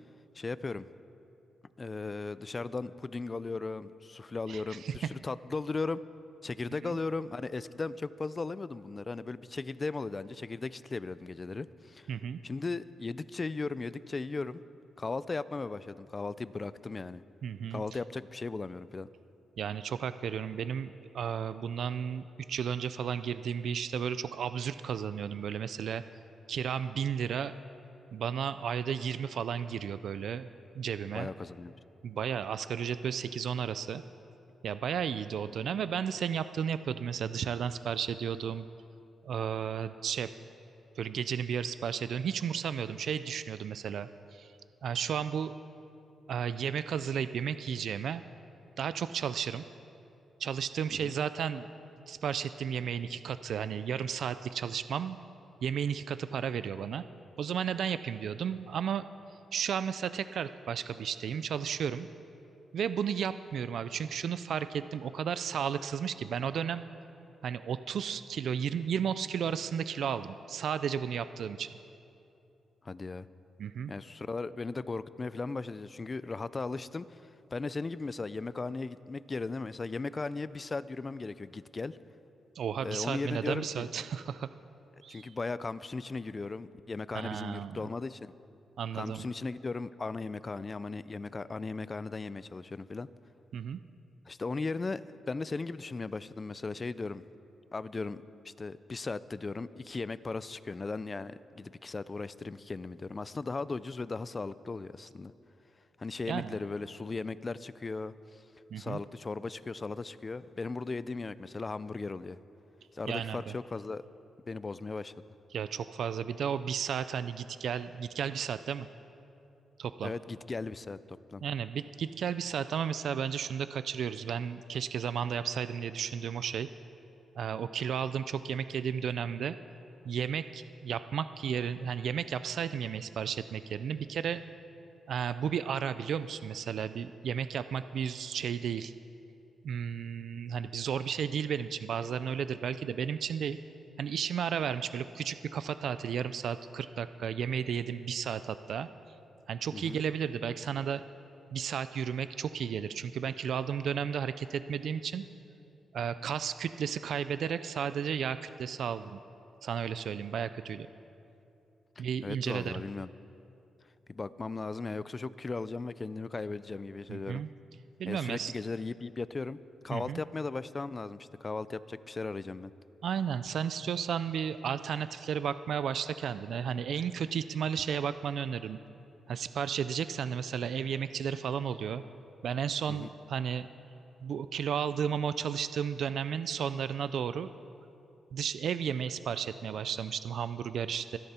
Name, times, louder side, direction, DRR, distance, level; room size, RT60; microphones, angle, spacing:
voice 1, 0.3-0.9 1.8-6.0 6.4-12.1 12.4-14.6 15.0-17.2 17.7-19.1 31.1-31.7 35.6-35.7 50.9-51.2 72.8-73.3 73.9-77.2 77.5-82.0 82.8-83.9 85.1-88.3 88.9-93.1 94.3-97.3 97.7-98.2 98.4-105.3 106.0-108.4 108.8-112.4 112.9-114.0 114.5-115.1 120.0-121.4 149.7-150.0 162.0-163.1 164.1-167.4 168.1-169.6 169.8-172.7 182.9-183.1, left 3 dB, 30° left, 16 dB, 0.4 m, -37 dB
voice 2, 4.5-5.0 6.8-7.0 12.1-12.4 17.4-17.8 19.6-26.0 26.5-27.5 28.1-30.5 30.8-31.3 32.0-34.0 34.6-38.6 39.2-40.3 41.0-44.5 44.8-45.5 46.3-48.2 48.8-49.6 50.4-51.7 52.1-55.2 55.6-57.0 57.4-59.0 59.5-62.1 62.7-66.8 67.4-71.7 73.6-73.9 82.6-84.5 85.0-85.3 87.1-87.8 88.8-89.3 93.5-93.8 106.3-106.6 108.7-109.0 113.1-113.6 115.5-118.9 119.8-120.1 121.4-126.7 127.4-129.6 130.0-134.4 135.1-138.9 139.6-143.6 144.0-148.9 149.5-151.0 151.5-155.2 155.9-159.2 159.6-160.9 162.0-162.8 167.1-167.5 168.0-168.5 169.9-170.2 173.0-178.8 179.3-182.0 182.4-183.7 184.2-187.5 188.3-191.2, right 8 dB, 70° right, 13 dB, 0.4 m, -33 dB
25.5 x 10.5 x 4.3 m, 2.7 s
cardioid pair, 105°, 0 cm